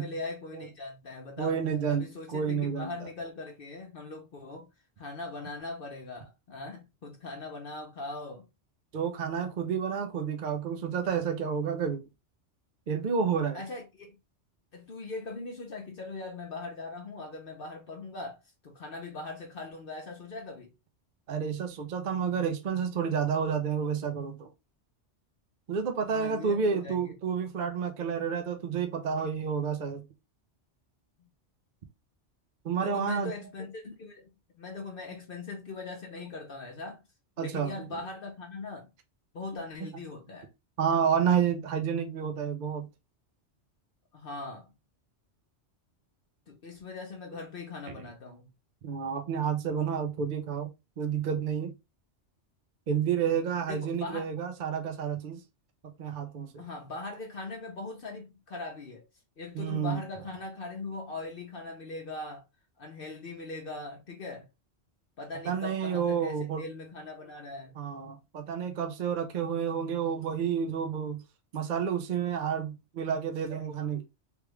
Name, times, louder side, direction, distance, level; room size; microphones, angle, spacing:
voice 1, 0.0-1.6 1.9-4.7 5.0-8.5 13.5-14.2 14.7-20.7 26.0-27.1 32.8-34.3 34.6-37.0 37.4-38.9 39.3-40.5 44.1-44.7 46.5-48.5 53.6-54.4 56.6-59.0 59.4-62.4 62.8-64.5 65.2-67.7, left 3 dB, 55° left, 0.9 m, -40 dB
voice 2, 1.4-3.1 8.9-12.0 12.9-13.6 21.3-24.5 25.7-30.0 32.6-33.3 37.4-37.7 39.8-39.9 40.8-42.9 48.8-50.7 51.0-51.7 52.9-55.4 56.0-56.6 59.5-60.0 65.5-66.6 67.8-71.2 71.5-74.0, right 7 dB, 50° right, 0.6 m, -30 dB
3.4 x 2.3 x 3.0 m
omnidirectional pair, 1.2 m